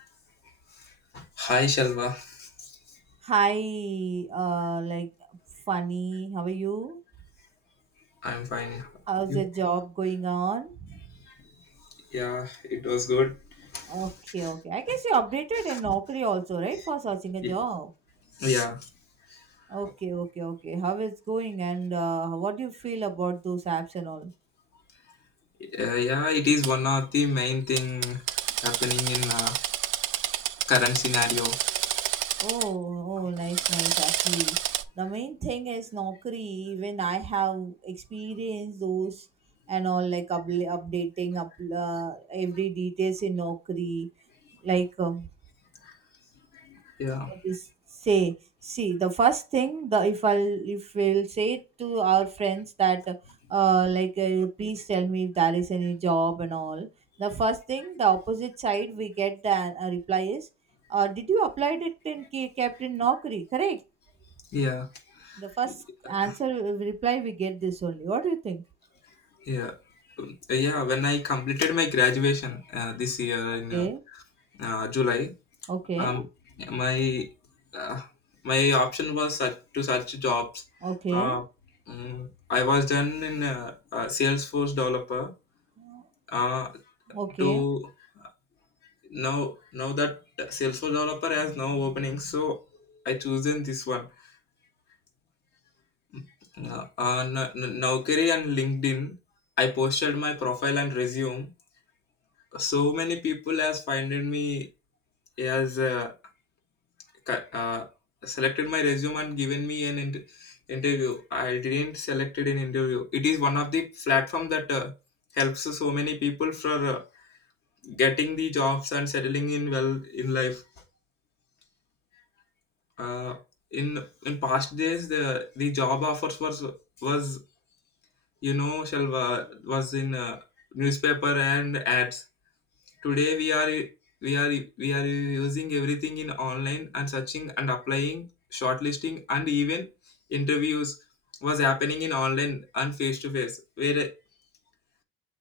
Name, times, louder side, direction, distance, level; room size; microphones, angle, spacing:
voice 1, 1.1-2.5 8.2-8.9 9.3-9.4 11.3-11.5 12.1-14.5 15.7-15.9 17.4-17.5 18.4-18.9 19.3-19.4 25.7-28.2 28.6-29.6 30.7-31.5 33.2-33.3 45.8-45.9 46.5-47.3 64.5-64.9 65.1-65.7 66.2-66.3 69.4-69.8 70.2-73.9 74.6-75.3 76.0-76.2 76.6-77.3 77.7-78.1 78.4-80.6 81.1-81.4 81.9-85.3 86.3-86.7 87.4-87.9 89.1-92.6 93.0-94.1 96.1-96.2 96.6-99.1 99.6-101.5 102.5-104.7 105.4-106.1 107.3-107.9 108.2-114.9 115.3-117.0 117.8-120.6 123.0-123.4 123.7-126.7 127.0-127.4 128.4-130.4 130.7-132.2 133.0-133.9 134.2-138.2 138.5-139.9 140.3-141.0 141.4-144.1, left 4 dB, 50° left, 1.6 m, -27 dB
voice 2, 3.2-5.1 5.7-7.0 9.1-10.7 13.9-17.9 19.7-24.3 32.4-34.6 35.0-39.2 39.7-44.1 44.6-45.3 47.3-47.6 48.0-48.3 48.6-53.1 53.5-56.9 57.2-60.5 60.9-63.8 65.4-65.7 66.0-68.6 73.7-74.0 75.7-76.2 80.8-81.4 85.8-86.0 87.1-87.6, right 6 dB, 30° right, 0.8 m, -28 dB
Drill, 26.6-26.7 27.8-32.7 33.4-34.8, right 12 dB, 65° right, 0.6 m, -28 dB
7.8 x 3.0 x 4.1 m
cardioid pair, 145°, 21 cm